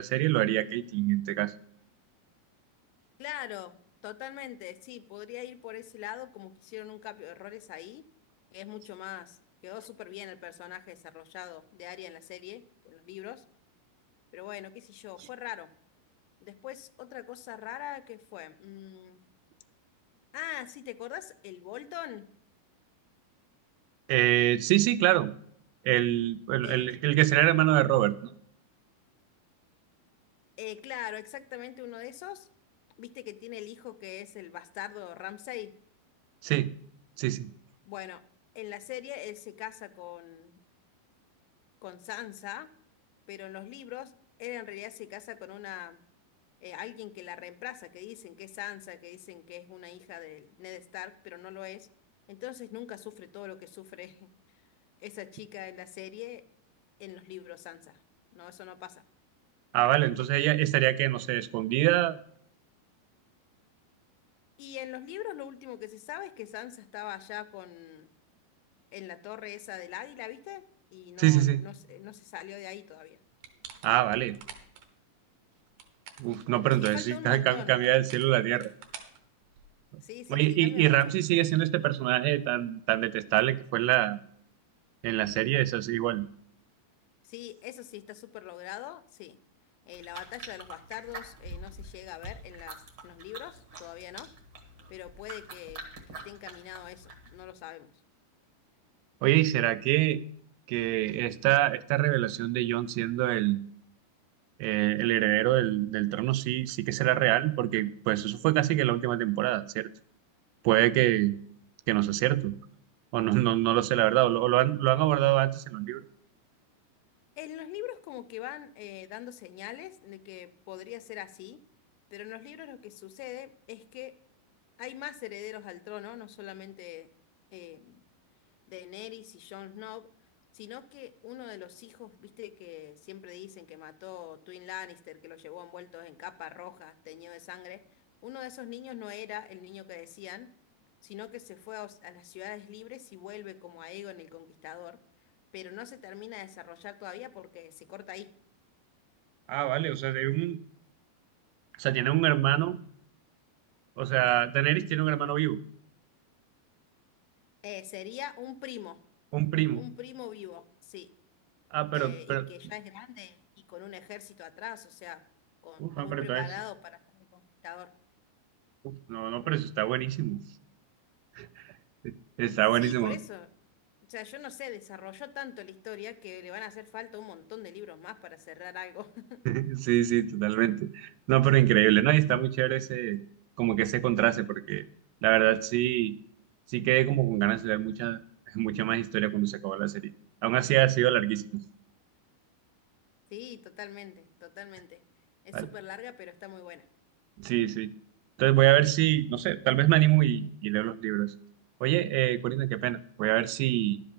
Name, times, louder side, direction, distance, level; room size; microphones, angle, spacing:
voice 1, 0.0-1.5 24.1-25.3 25.9-28.2 36.4-36.8 37.2-37.5 59.7-62.2 71.2-71.6 73.8-74.4 76.2-78.7 79.9-80.0 80.3-84.2 85.0-86.3 99.2-100.2 100.7-103.7 104.6-109.9 110.7-111.4 111.9-112.5 113.1-116.0 149.5-150.6 151.8-152.8 154.0-155.6 159.3-159.8 161.7-162.4 165.8-166.5 168.9-170.4 171.4-171.5 172.0-172.1 172.4-173.2 179.5-183.2 183.6-184.8 185.2-186.2 186.7-188.2 188.5-190.0 190.4-191.6 195.5-195.7 197.4-197.9 198.4-201.3 201.8-204.0, right 16 dB, 85° right, 2.7 m, -25 dB
voice 2, 3.2-8.0 8.5-9.4 9.6-13.4 14.3-15.7 16.4-19.2 20.3-22.3 26.6-27.0 30.6-32.5 33.0-35.7 37.9-38.2 38.6-40.6 41.8-42.7 43.3-44.1 44.4-46.0 46.6-51.9 52.3-54.3 55.0-56.4 57.0-58.0 58.3-59.0 64.6-68.1 68.9-70.7 70.9-73.2 76.8-77.9 80.0-81.1 87.2-89.4 89.9-94.3 94.9-97.9 117.4-121.6 122.1-124.1 124.8-127.1 127.5-128.0 128.7-130.1 130.5-137.8 138.2-140.5 141.0-145.0 145.5-148.3 157.6-159.0 159.7-161.1 161.9-163.4 163.7-165.2 165.6-167.9 172.8-173.5 174.1-179.4 193.3-195.0 195.5-196.9, left 14 dB, 90° left, 2.8 m, -42 dB
sound 1, 73.4-74.9 75.6-77.1 77.8-79.9, right 7 dB, 70° right, 2.8 m, -47 dB
sound 2, 89.9-97.5, right 2 dB, 55° right, 1.4 m, -46 dB
11.5 x 7.7 x 5.1 m
omnidirectional pair, 4.8 m